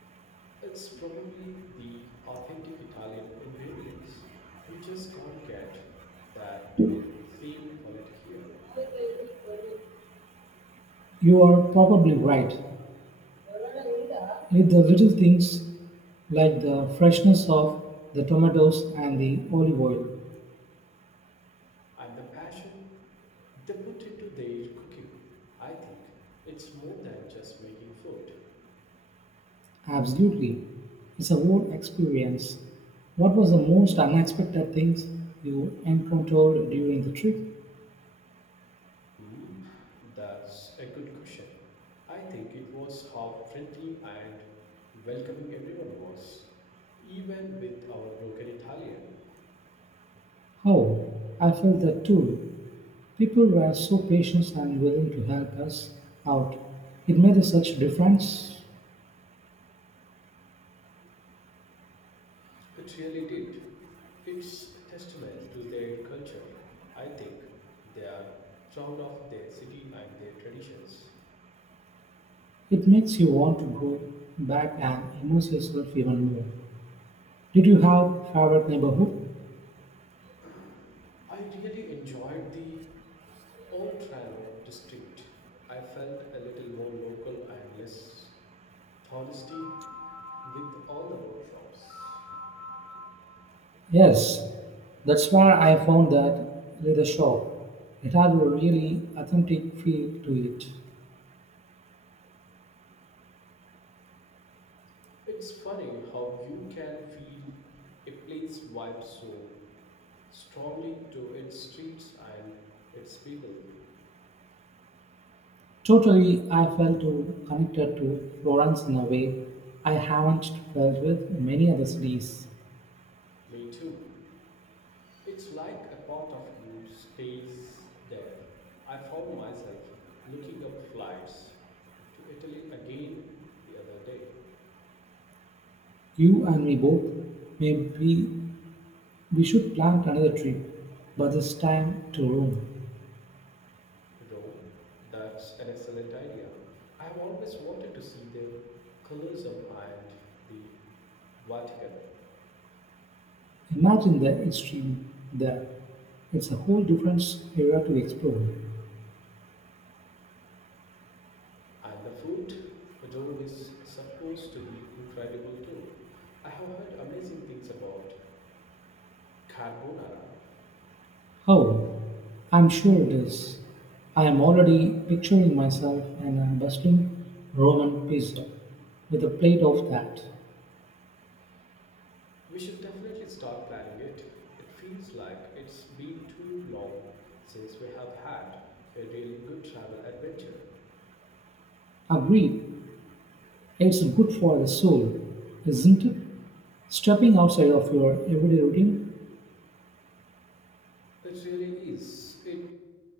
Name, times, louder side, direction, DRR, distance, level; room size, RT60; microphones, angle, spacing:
voice 1, 0.6-4.2 4.7-5.9 6.3-6.8 7.4-8.5 22.0-23.1 23.5-25.3 25.6-26.1 26.4-28.4 39.2-41.6 42.1-44.5 44.9-46.4 47.0-49.2 62.7-63.8 64.2-66.6 66.9-67.5 67.8-71.1 80.4-81.0 81.3-82.9 83.7-85.3 85.7-88.3 89.0-93.5 105.3-107.7 108.0-109.8 110.3-113.7 123.5-124.2 125.1-128.5 128.9-130.0 130.3-131.5 132.1-134.4 144.2-144.7 145.0-146.7 147.0-148.7 149.0-150.8 151.4-152.1 161.8-166.0 166.4-168.2 169.5-170.4 182.5-187.2 187.5-190.7 201.2-202.7, left 1 dB, 75° left, 4 dB, 3.1 m, -41 dB
voice 2, 8.8-9.8 11.2-12.6 13.5-15.6 16.3-17.7 18.1-20.1 29.9-30.6 31.2-32.5 33.2-35.0 35.4-37.4 50.6-51.0 51.4-52.4 53.2-55.9 56.3-56.5 57.1-58.5 72.7-74.0 74.4-76.5 77.5-79.1 93.9-94.4 95.0-96.5 96.8-97.4 98.0-100.5 115.8-119.4 119.8-122.3 136.2-137.0 137.6-138.3 139.3-140.6 141.2-142.6 153.7-155.0 155.3-155.6 156.3-158.5 171.5-171.9 172.5-173.5 174.2-177.1 177.5-178.5 179.1-180.1 192.1-192.6 193.8-195.1 195.6-196.2 196.9-199.0, right 2 dB, 35° right, 11 dB, 0.7 m, -21 dB
17.0 x 12.0 x 6.6 m, 1.4 s
head